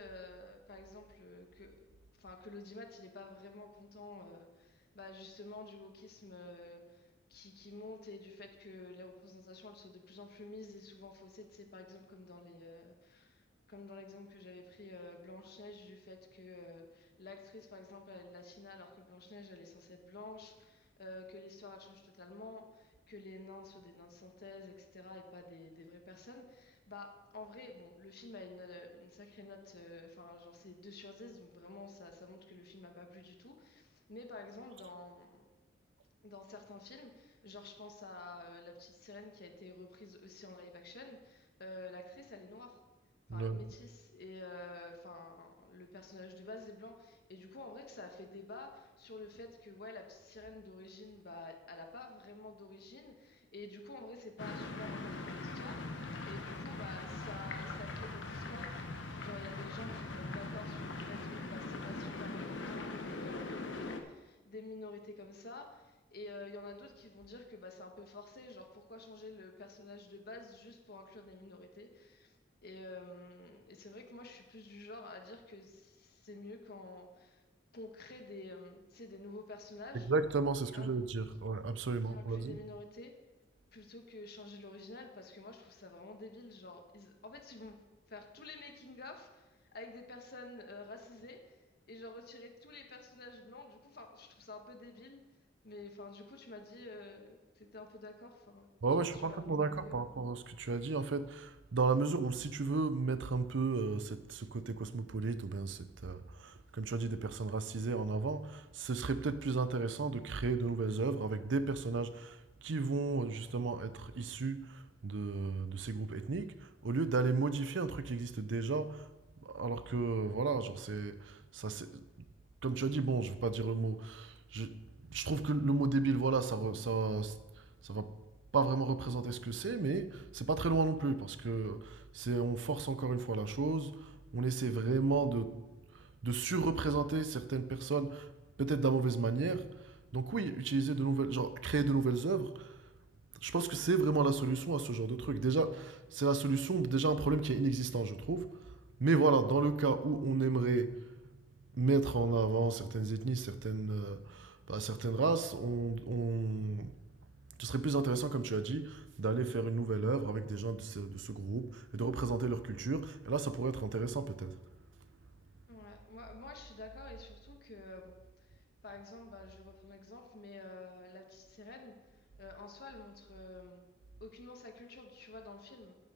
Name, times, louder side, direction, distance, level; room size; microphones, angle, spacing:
voice 1, 0.0-1.9 2.2-13.4 13.7-35.4 36.2-42.8 43.3-72.3 72.6-77.4 77.7-80.1 80.6-80.9 82.0-83.2 83.7-87.8 88.1-91.6 91.9-95.2 95.6-98.7 99.0-100.1 165.7-173.8 174.2-176.0, left 2 dB, 60° left, 1.5 m, -50 dB
voice 2, 43.3-43.6 79.9-82.6 98.8-119.1 119.4-122.0 122.6-124.8 125.1-127.4 127.8-128.2 128.5-135.7 136.2-138.3 138.6-142.8 143.4-148.6 149.0-151.0 151.7-156.9 157.6-164.6, right 4 dB, 85° right, 0.6 m, -33 dB
sound 1, 54.4-64.0, left 2 dB, 80° left, 1.2 m, -42 dB
9.5 x 8.8 x 5.2 m
head